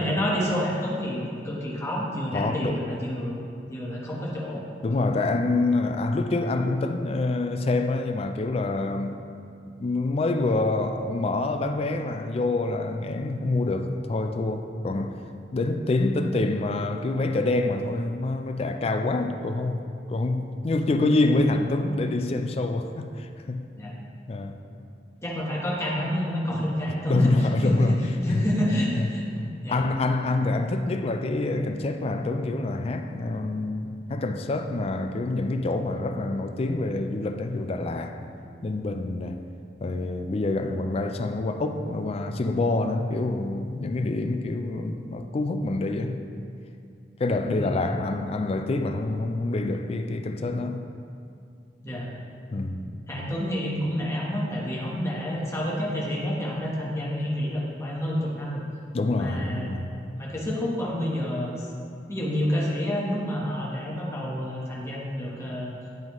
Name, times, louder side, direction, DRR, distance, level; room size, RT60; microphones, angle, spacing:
voice 1, 0.0-3.4 3.7-4.6 23.8-23.9 25.2-28.0 28.2-29.8 47.4-47.9 51.8-52.1 53.1-58.6 59.1-59.7 60.2-61.7 62.1-65.8, equal, 15° left, -5 dB, 1.1 m, -29 dB
voice 2, 2.3-2.8 4.8-9.2 9.8-15.2 15.5-23.7 24.3-24.6 27.1-28.0 28.3-28.4 28.9-29.1 29.7-38.3 38.6-39.4 39.8-46.2 47.2-50.9 52.5-52.9 58.9-59.9, left 2 dB, 35° left, 7 dB, 0.3 m, -26 dB
10.5 x 3.9 x 3.1 m, 2.5 s
head